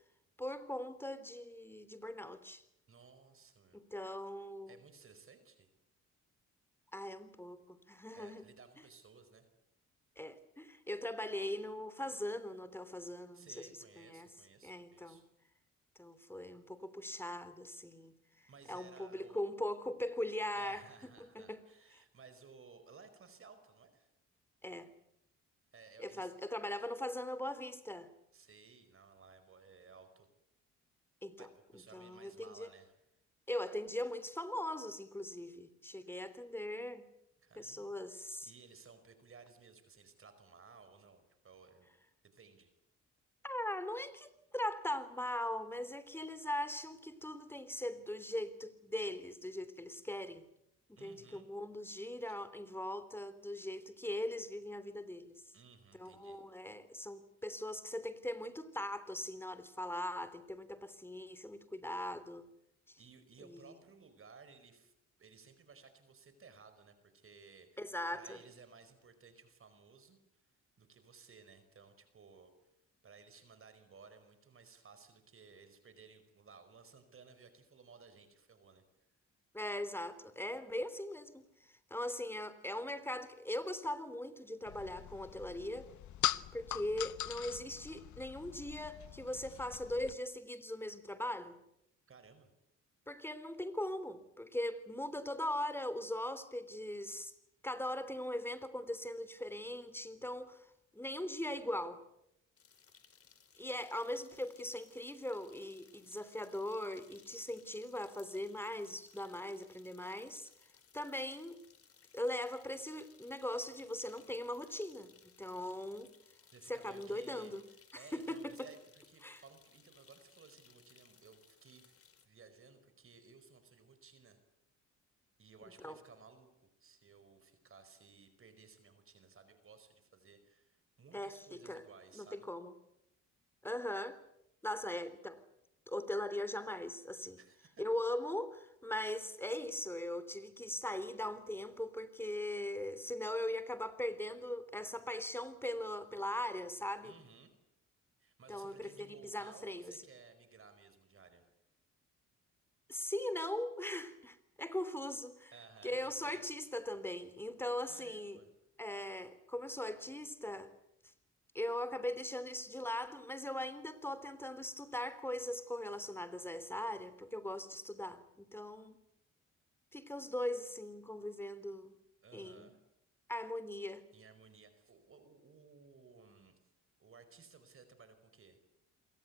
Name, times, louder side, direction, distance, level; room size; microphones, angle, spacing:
voice 1, 0.4-2.6 3.7-4.8 6.9-8.4 10.2-13.7 14.0-14.3 14.6-15.2 16.0-20.8 21.2-21.6 24.6-24.9 26.0-28.1 31.2-31.5 31.7-32.7 33.5-37.1 37.5-38.5 43.4-50.5 50.9-55.5 55.9-62.5 62.9-63.0 63.4-63.6 67.8-68.4 79.5-85.9 86.5-91.6 93.1-97.3 97.6-102.0 103.6-110.5 110.9-111.6 112.1-116.1 116.7-117.6 117.9-118.6 119.2-119.4 125.8-126.0 131.1-131.8 132.1-132.7 133.6-134.2 134.6-135.4 135.9-137.4 137.8-147.1 148.5-150.0 152.9-155.5 155.8-158.4 158.8-160.7 161.5-169.0 169.9-171.9 172.3-172.7 173.3-174.0, left 1 dB, 5° left, 3.2 m, -40 dB
voice 2, 2.9-3.8 4.7-5.7 8.1-9.4 13.3-15.2 18.5-19.4 20.5-24.1 25.7-26.3 28.3-30.3 31.4-33.0 36.0-36.2 37.4-41.9 42.2-42.7 51.0-51.5 52.2-52.4 55.5-56.4 63.0-64.9 65.2-67.8 68.1-70.5 70.8-72.5 73.0-78.8 92.1-92.5 116.5-121.9 122.2-124.4 125.4-126.5 126.8-132.5 134.8-135.0 137.4-137.8 147.0-147.5 148.2-151.4 155.5-156.5 157.9-158.5 172.2-172.8 174.1-176.6 177.0-178.6, right 5 dB, 45° right, 5.0 m, -58 dB
sound 1, 84.7-90.2, left 13 dB, 75° left, 1.1 m, -41 dB
sound 2, 102.6-122.3, left 7 dB, 50° left, 4.6 m, -65 dB
27.5 x 23.5 x 8.3 m
cardioid pair, 90°, 30 cm